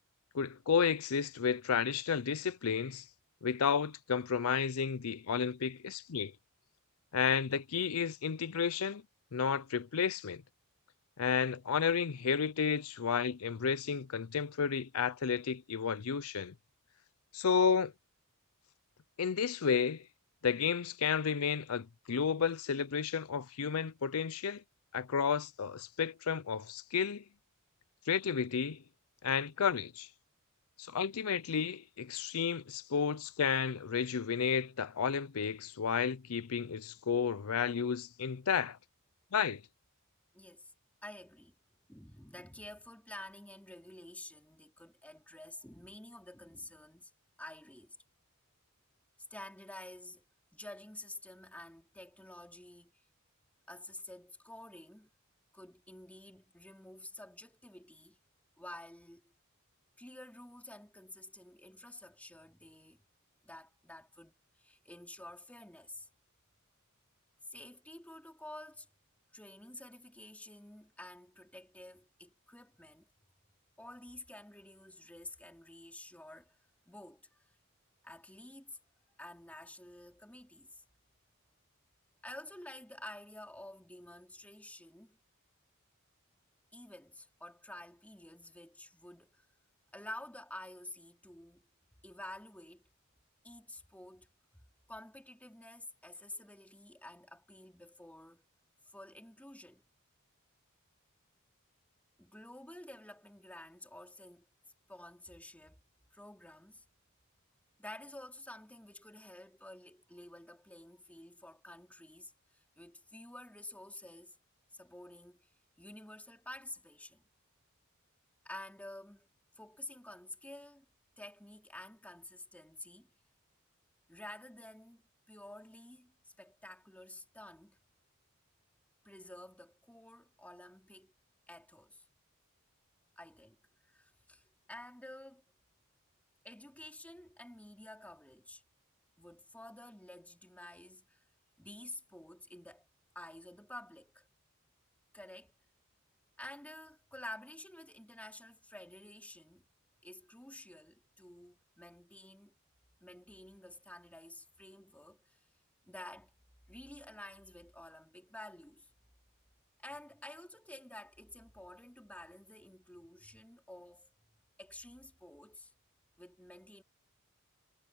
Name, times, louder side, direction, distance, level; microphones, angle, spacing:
voice 1, 0.3-3.1 3.4-6.3 7.1-9.0 9.3-10.4 11.2-16.5 17.3-17.9 19.2-20.0 20.4-24.6 24.9-27.2 28.1-28.8 29.2-30.1 30.8-38.8 39.3-39.6, left 6 dB, 85° left, 0.6 m, -32 dB
voice 2, 40.3-40.7 41.0-41.6 41.9-47.1 47.4-48.0 49.3-50.2 50.5-53.0 53.7-55.1 55.5-58.2 58.6-59.3 60.0-63.1 63.4-66.1 67.5-68.9 69.3-73.1 73.8-76.6 76.9-77.5 78.0-78.8 79.2-80.8 82.2-85.2 86.7-89.5 89.9-91.7 92.0-92.9 93.4-94.3 94.5-98.5 98.9-99.8 102.2-104.5 104.9-105.8 106.1-106.8 107.8-114.4 114.7-115.5 115.8-117.2 118.4-119.3 119.6-120.9 121.2-123.1 124.1-127.8 129.0-131.1 131.5-132.0 133.2-133.6 133.9-135.4 136.4-138.6 139.2-141.2 141.6-142.9 143.1-144.3 145.1-145.5 146.4-149.6 150.0-152.6 153.0-155.4 155.8-156.3 156.7-158.9 159.8-164.1 164.6-165.7 166.2-166.8, left 1 dB, 5° left, 4.0 m, -50 dB
head